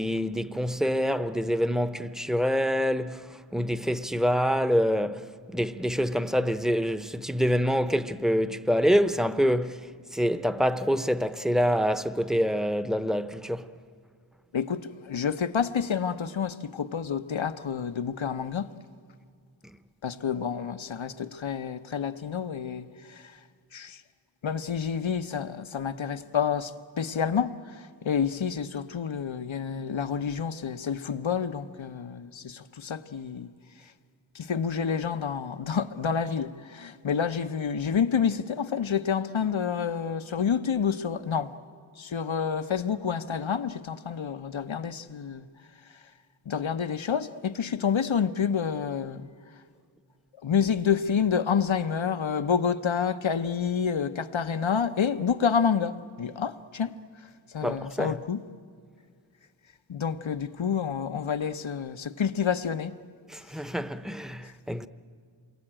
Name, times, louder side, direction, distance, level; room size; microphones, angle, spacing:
voice 1, 0.0-3.2 3.5-9.9 10.1-13.7 57.6-58.2 63.3-64.9, equal, ahead, 0.7 m, -26 dB
voice 2, 14.5-18.7 20.0-23.4 23.7-24.0 24.4-33.5 34.3-41.5 42.0-45.5 46.5-49.3 50.4-57.0 57.5-58.4 59.9-62.9 64.4-64.5, left 7 dB, 85° left, 0.8 m, -28 dB
27.5 x 22.0 x 8.8 m
wide cardioid pair, 45°, 46 cm